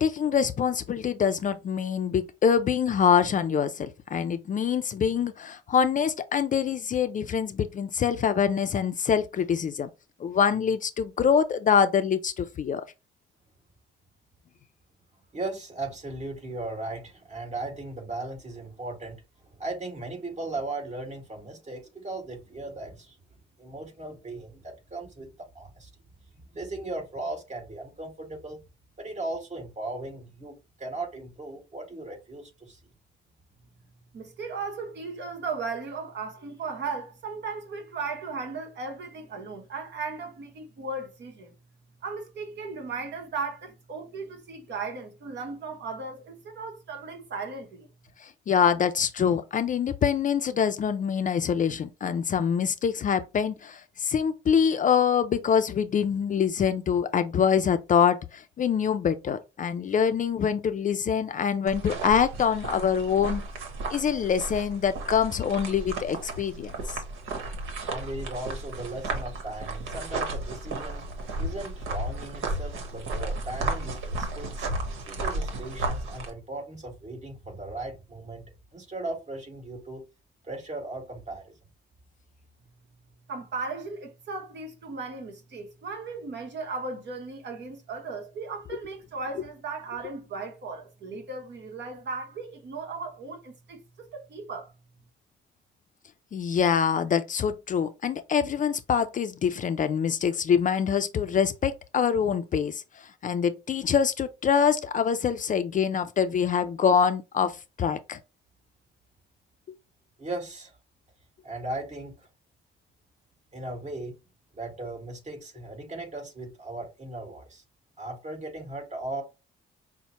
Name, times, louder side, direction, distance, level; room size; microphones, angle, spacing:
voice 1, 0.0-9.9 10.2-12.8 48.2-63.4 63.9-67.0 96.3-108.2, left 7 dB, 40° left, 0.4 m, -25 dB
voice 2, 15.3-23.2 23.6-25.9 26.5-28.6 29.0-32.8 67.8-71.1 71.4-74.7 75.1-80.0 80.4-81.5 110.2-110.8 111.4-112.3 113.5-114.2 114.5-117.6 118.0-119.2, right 2 dB, 35° right, 2.0 m, -37 dB
voice 3, 34.1-41.5 42.0-47.9 83.3-94.7, right 4 dB, 60° right, 1.0 m, -36 dB
sound 1, 61.7-76.3, right 2 dB, 85° right, 1.0 m, -33 dB
5.4 x 2.1 x 2.9 m
cardioid pair, 90°, 20 cm